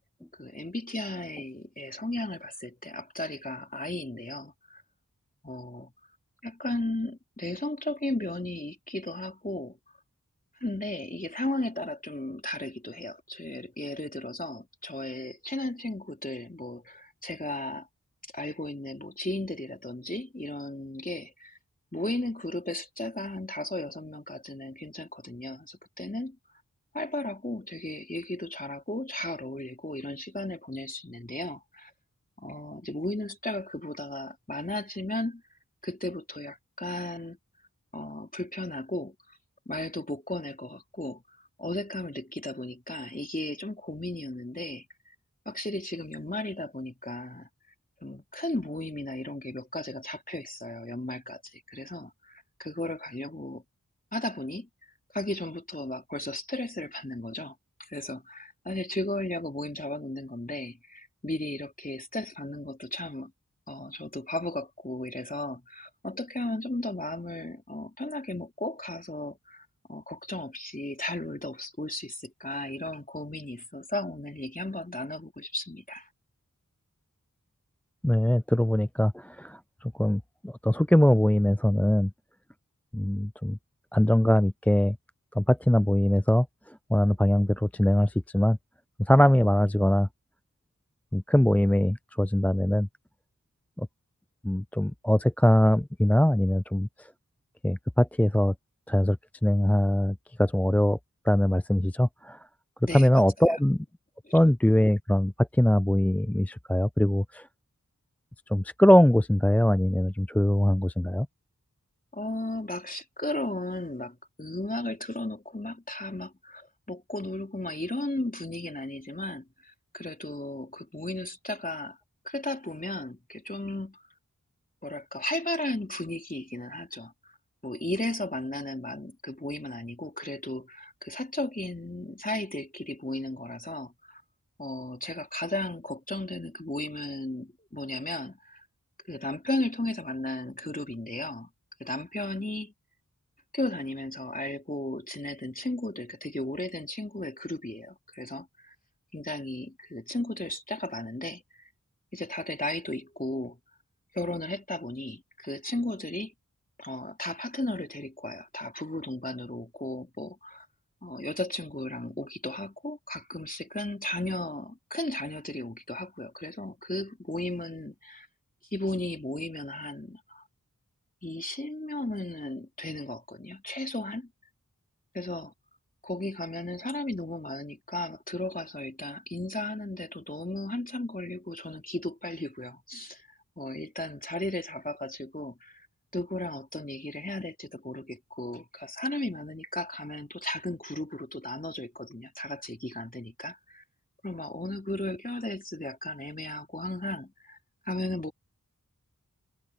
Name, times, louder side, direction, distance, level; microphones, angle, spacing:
voice 1, 0.3-4.8 5.4-5.9 6.4-9.8 10.6-17.9 18.3-21.6 21.9-26.4 26.9-31.9 32.4-35.4 35.8-37.4 37.9-39.4 39.6-44.8 45.4-47.5 48.0-53.6 54.1-54.7 55.1-63.3 63.7-76.1 102.8-103.1 103.4-103.6 104.3-104.4 112.1-122.0 122.2-124.0 124.8-127.1 127.6-134.2 134.6-138.6 139.1-141.5 141.8-142.7 143.5-148.7 149.1-151.4 152.1-153.6 154.1-156.3 156.8-160.7 161.0-168.3 168.7-170.4 171.2-174.3 175.1-175.5 176.0-185.9 186.1-193.8 194.2-197.6 197.8-198.3, left 1 dB, 25° left, 3.4 m, -35 dB
voice 2, 78.0-82.1 82.9-83.6 83.9-85.0 85.3-88.6 89.0-90.1 91.1-92.9 93.8-93.9 94.4-97.1 97.6-98.5 98.9-99.2 99.4-101.0 101.3-102.4 102.9-103.9 104.3-107.5 108.5-111.3, left 1 dB, 5° left, 0.3 m, -22 dB
wide cardioid pair, 45°, 33 cm